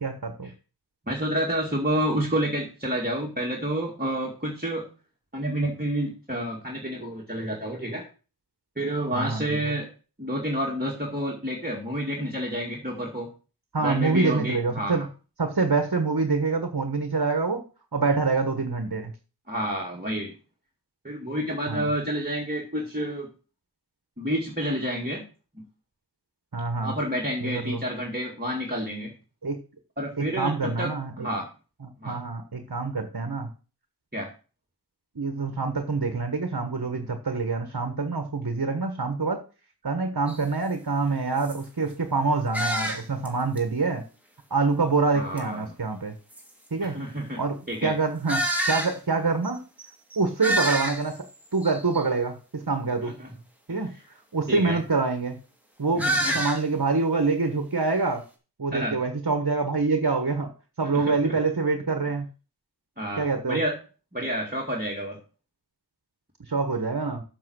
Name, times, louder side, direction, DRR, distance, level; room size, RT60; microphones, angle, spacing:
voice 1, 0.0-0.5 9.1-9.8 13.7-15.1 15.4-17.6 17.9-19.1 21.7-21.9 26.5-26.9 27.4-27.8 29.4-29.6 30.2-31.3 31.8-33.5 35.1-39.4 39.8-44.0 44.5-46.1 46.7-47.0 47.4-49.6 50.2-51.2 51.5-53.1 53.7-53.9 54.3-55.4 55.8-58.2 58.6-60.5 60.8-62.3 63.2-63.6 66.5-67.2, right 4 dB, 60° right, 7 dB, 1.3 m, -26 dB
voice 2, 1.1-4.9 5.3-8.0 8.8-9.9 10.2-13.3 13.8-15.0 19.5-20.3 21.0-23.3 24.2-25.2 25.6-25.7 26.8-29.1 30.0-30.9 31.2-31.5 32.0-32.2 34.1-34.3 45.1-45.8 46.8-47.4 47.7-47.9 53.0-53.3 53.7-53.8 54.5-54.8 56.1-56.4 58.7-59.0 60.9-61.4 63.0-63.8 64.1-65.2, equal, 25° right, -3 dB, 2.2 m, -29 dB
sound 1, 40.3-40.4 41.0-41.1 41.4-41.6 42.5-43.3 43.6-43.7 45.4-45.5 46.3-46.4 48.3-48.9 49.4-49.5 49.8-49.9 50.1-51.2 51.6-52.0 56.0-56.6, right 1 dB, 5° right, 2.6 m, -27 dB
7.6 x 6.7 x 6.3 m, 0.35 s
wide cardioid pair, 40°, 39 cm